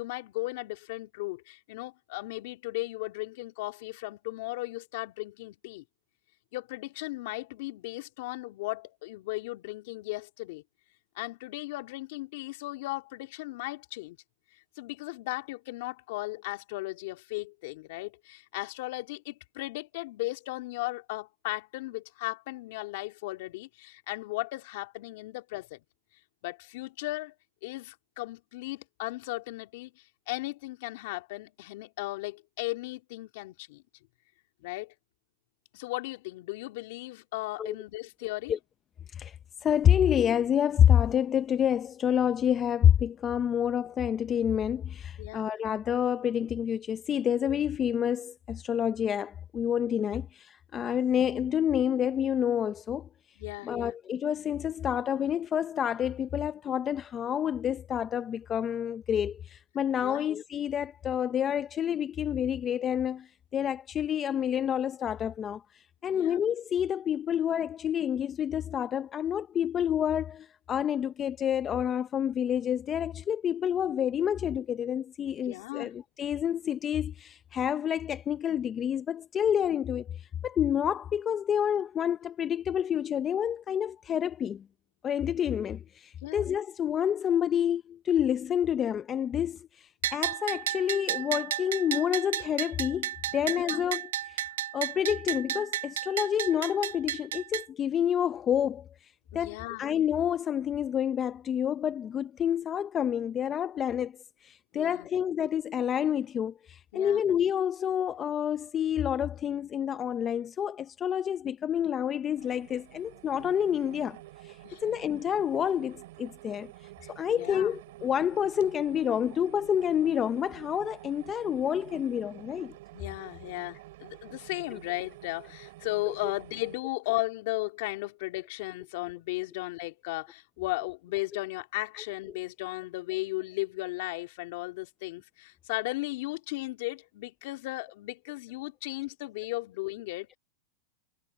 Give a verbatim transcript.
You might go in a different route. You know, uh, maybe today you were drinking coffee, from tomorrow you start drinking tea. Your prediction might be based on what you- were you drinking yesterday, and today you are drinking tea, so your prediction might change. So because of that, you cannot call astrology a fake thing, right? Astrology, it predicted based on your uh, pattern which happened in your life already, and what is happening in the present. But future is complete uncertainty. Anything can happen, any, uh, like anything can change, right? So what do you think? Do you believe uh, in this theory? Certainly, as you have started that today astrology have become more of the entertainment, Yeah. uh, rather predicting future. See, there's a very famous astrology app. We won't deny. I na- don't name that. You know also, Yeah, but yeah. it was since a startup. When it first started, people have thought that how would this startup become great? But now Yeah. we see that uh, they are actually became very great, and they're actually a million dollar startup now. And when Yeah. we see the people who are actually engaged with the startup are not people who are uneducated or are from villages. They are actually people who are very much educated and see is, uh, Yeah. stays in cities, have like technical degrees, but still they are into it. But not because they are want a predictable future. They want kind of therapy or entertainment. They Yeah. just want somebody to listen to them, and these apps are actually working more as a therapy than as Yeah. a uh, predicting, because astrology is not about prediction. It's just giving you a hope that Yeah. I know something is going back to you, but good things are coming. There are planets, there are Yeah. things that is aligned with you. And Yeah. even we also uh, see a lot of things in the online. So astrology is becoming nowadays like this, and it's not only in India, it's in the entire world. It's it's there. So I Yeah. think one person can be wrong, two person can be wrong, but how the entire world can be wrong, right? Yeah, yeah. Th- The same, right? Uh, so uh, they do all the kind of predictions on based on like uh, wha- based on your action, based on the way you live your life, and all these things. Suddenly you change it because uh, because you change the way of doing it.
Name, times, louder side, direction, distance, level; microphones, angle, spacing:
voice 1, 0.0-5.8 6.5-10.6 11.1-14.2 14.8-25.8 26.4-27.3 27.6-33.8 34.6-34.9 35.7-38.6 45.2-45.5 50.0-50.2 50.8-51.0 53.4-53.9 60.0-60.3 66.1-66.4 75.4-75.9 86.2-86.4 93.6-93.8 99.3-99.8 104.7-105.1 106.9-107.2 114.6-114.9 117.0-117.7 122.9-140.4, left 20 dB, 55° left, 3.2 m, -36 dB
voice 2, 39.6-53.1 53.6-84.6 85.0-94.5 94.7-104.1 104.4-114.6 114.8-116.7 117.1-122.7 126.1-126.2, left 9 dB, 20° left, 0.5 m, -28 dB
Bell, 90.0-97.7, right 12 dB, 80° right, 0.5 m, -33 dB
sound 1, 112.3-126.8, right 17 dB, 60° right, 4.4 m, -49 dB
supercardioid pair, 150°, 0 cm